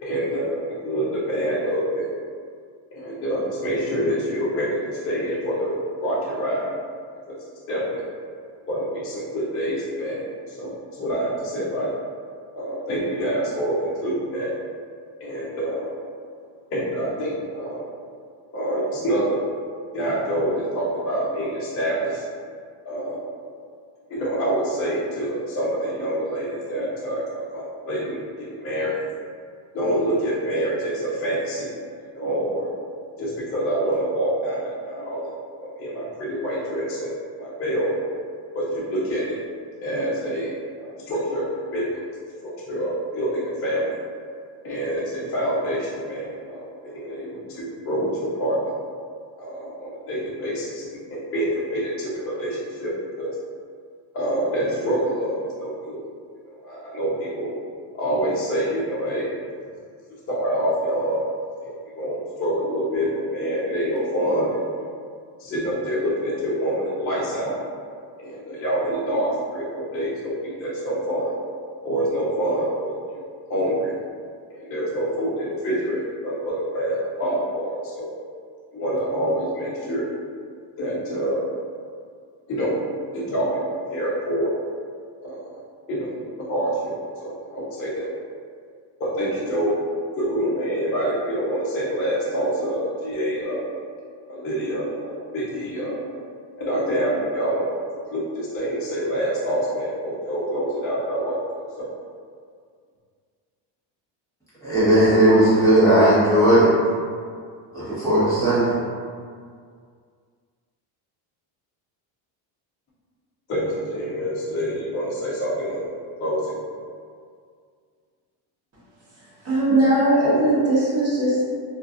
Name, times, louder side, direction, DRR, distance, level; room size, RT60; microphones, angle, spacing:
voice 1, 0.0-2.1 2.9-6.8 7.3-7.4 7.7-8.0 8.7-10.7 11.0-11.9 12.5-14.5 15.2-15.9 16.7-17.9 18.5-19.4 19.9-22.2 22.9-23.2 24.1-29.0 29.7-31.7 32.1-32.7 33.2-35.3 35.6-37.1 37.4-37.9 38.5-39.4 39.8-40.5 40.8-41.9 42.4-43.9 44.6-48.6 49.4-53.3 54.1-56.1 56.5-57.5 58.0-59.3 60.3-61.3 61.6-64.6 65.4-67.5 68.2-71.3 71.8-73.0 73.5-73.9 74.5-78.1 78.7-80.1 80.8-81.4 82.5-82.8 83.1-84.5 85.2-85.6 85.9-86.1 86.4-88.1 89.0-89.8 90.2-93.7 94.3-96.1 96.6-97.7 98.1-101.3 101.8-101.9 113.5-116.5, right 1 dB, 30° left, -7 dB, 0.4 m, -26 dB
voice 2, 104.6-106.7 107.7-108.7, right 1 dB, 5° left, -13 dB, 1.1 m, -16 dB
voice 3, 119.4-121.4, right 1 dB, 30° right, -9 dB, 0.9 m, -19 dB
2.5 x 2.4 x 2.4 m, 2.1 s
cardioid pair, 130°, 50 cm